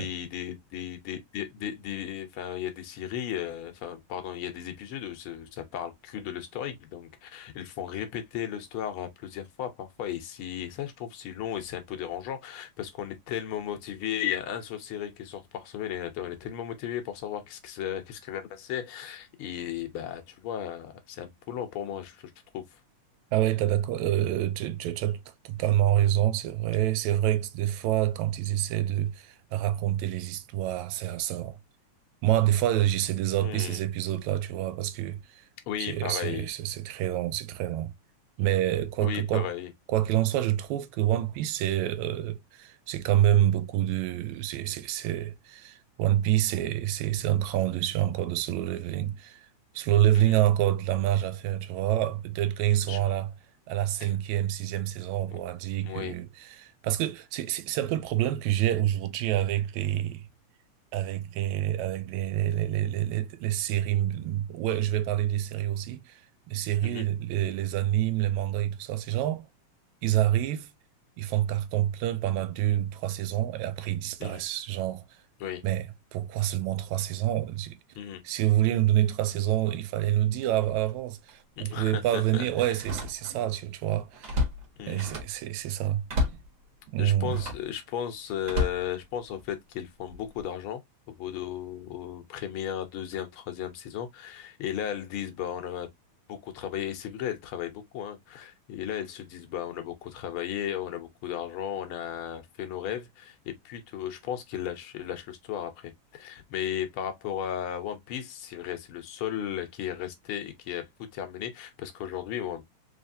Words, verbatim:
des, des, des, des, des, des- des- enfin, il y a des séries, euh, enfin, pardon, il y a des épisodes où ça, ça parle que de l'historique, donc ils font répéter l'histoire euh, plusieurs fois parfois, et c'est ça, je trouve, c'est long et c'est un peu dérangeant parce qu'on est tellement motivé. Il y a un seul série qui sort par semaine et on est tellement motivé pour savoir qu'est-ce qui se- qu'est-ce qui va passer, et bah, tu vois, c'est un peu long pour moi, je, je trouve. Ah ouais, t'as d'accord, euh, tu, tu, tu as totalement raison, c'est vrai. C'est vrai que des fois, quand ils essaient de raconter les histoires, c'est ça. Moi, des fois, j'essaie de zapper ces Hmm. épisodes-là, tu vois, parce que Oui, c'est, c'est, pareil. c'est c'est très long, c'est très long. Mais quoi que, Oui, quoi, pareil. quoi qu'il en soit, je trouve que One Piece, c'est, euh, c'est quand même beaucoup de, c'est, c'est, c'est, One Piece, c'est, c'est, c'est un cran au-dessus encore de Solo Leveling. Solo Leveling a encore de la marge à faire, tu vois. Peut-être quand ils seront Je- à la, à la cinquième, sixième saison, on pourra dire Oui. que, parce que c'est, c'est c'est un peu le problème que j'ai aujourd'hui avec les, avec les, avec les, les, les, les, les, les séries. Ouais, je vais parler des séries aussi. Les séries, Mhm. les, les animes, les mangas et tout ça. Ces gens, ils arrivent, ils font carton plein pendant deux ou trois saisons et après ils Mhm. disparaissent. Genre, Oui. mais pourquoi seulement trois saisons? Si Mhm. si vous vouliez nous donner trois saisons, il fallait nous dire à, à l'avance. Vous pouvez pas venir. Ouais, c'est, c'est, c'est ça, tu, tu vois. Et Mhm. C'est, c'est, c'est ça. Je Hmm. pense, je pense, euh, je pense en fait qu'ils font beaucoup d'argent au bout de aux première, deuxième, troisième saison. Et là, elles disent, bah, on a beaucoup travaillé. Et c'est vrai, elles travaillent beaucoup, hein. Et là, elles se disent, bah, on a beaucoup travaillé, on a beaucoup d'argent, on a fait nos rêves. Et puis, tout- je pense qu'ils lâchent, lâchent l'histoire après. Mais par rapport à One Piece, c'est vrai, c'est le seul qui est resté et qui a tout terminé. Parce qu'aujourd'hui, One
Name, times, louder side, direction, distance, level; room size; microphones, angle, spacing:
voice 1, 0.0-22.8 33.4-33.8 35.7-36.5 39.0-39.7 50.1-50.3 52.9-53.0 54.0-54.1 55.8-56.2 66.8-67.1 74.2-74.4 75.4-75.6 77.9-78.2 81.6-82.8 84.8-85.1 87.0-90.8 91.1-95.9 96.3-112.7, left 10 dB, 65° left, 1.3 m, -35 dB
voice 2, 23.3-31.6 32.2-35.4 35.8-37.9 38.4-39.5 39.9-49.5 49.8-53.3 53.7-60.2 60.9-66.2 66.5-69.5 70.0-70.7 71.2-75.1 75.6-77.8 78.2-84.4 84.8-86.0 86.9-87.4, right 12 dB, 80° right, 1.9 m, -27 dB
Slam, 80.6-80.8 81.3-81.4 82.7-83.5 83.9-85.4 86.1-86.5 87.3-87.7 88.4-89.5 90.1-90.4, left 2 dB, 45° right, 1.6 m, -32 dB
4.3 x 3.2 x 2.7 m
omnidirectional pair, 3.3 m